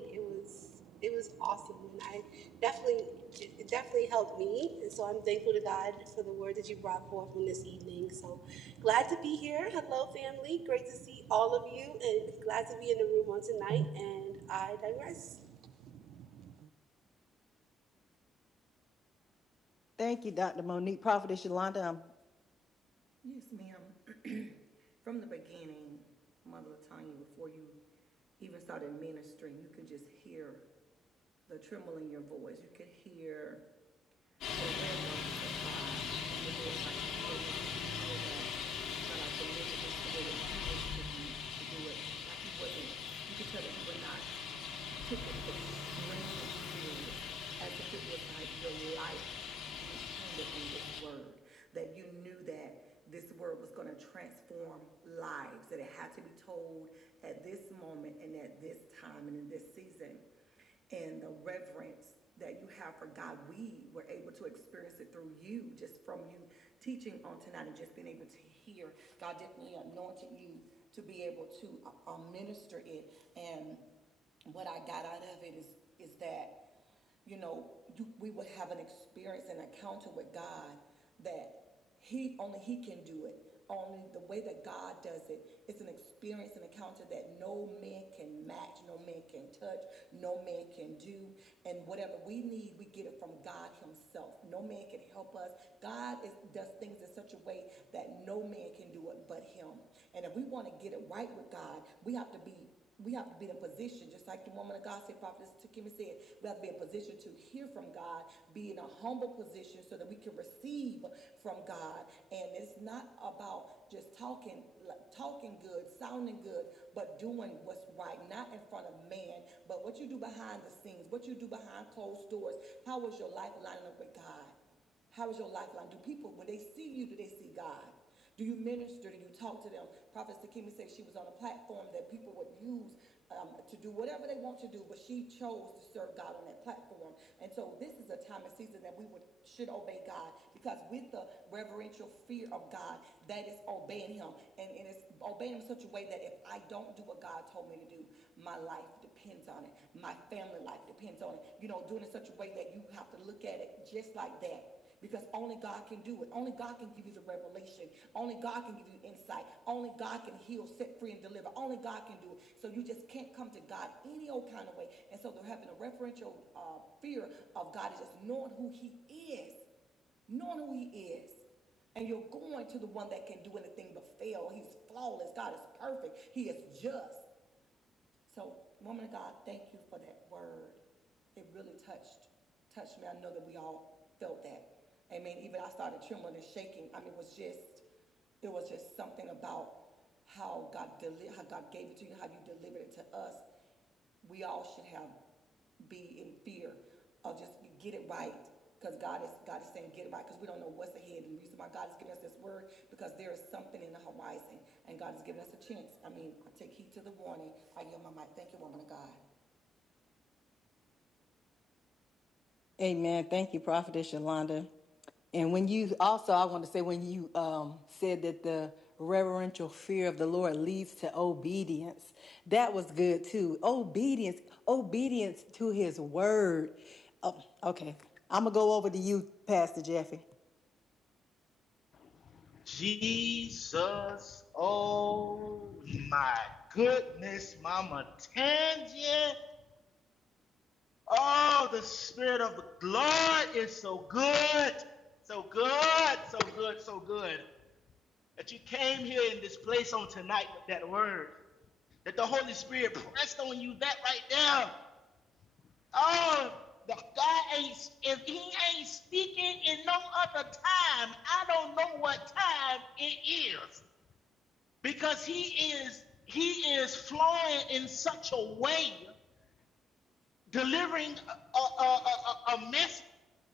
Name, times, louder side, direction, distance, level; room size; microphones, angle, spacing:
voice 1, 0.0-16.7, right 10 dB, 80° right, 0.6 m, -36 dB
voice 2, 20.0-22.0 212.8-214.7 215.3-218.7 219.0-224.4 224.7-228.0 228.3-230.2, left 4 dB, 35° left, 0.3 m, -33 dB
voice 3, 23.2-26.1 26.4-27.8 28.4-30.6 31.5-33.6 34.6-38.5 39.1-42.9 43.3-44.2 44.9-49.3 49.8-60.2 60.5-62.0 62.4-70.6 70.9-73.8 74.4-75.7 76.0-76.5 77.3-81.5 82.0-83.4 83.7-102.7 103.0-124.5 125.1-169.5 170.3-171.3 171.9-177.1 178.3-180.7 181.4-182.2 182.7-183.8 184.2-184.6 185.1-187.6 188.4-189.7 190.3-193.4 194.2-195.1 195.8-198.4 198.8-209.2, right 4 dB, 50° right, 1.7 m, -46 dB
Traffic noise roadway noise, 34.4-51.0, left 6 dB, 80° left, 2.7 m, -41 dB
voice 4, 232.7-239.3 241.1-244.7 245.3-247.4 248.5-251.3 252.1-254.7 255.9-256.5 256.9-263.7 264.8-266.0 266.3-269.1 270.5-273.0, left 7 dB, 55° left, 0.7 m, -32 dB
13.0 x 8.1 x 6.9 m
cardioid pair, 90°, 0 cm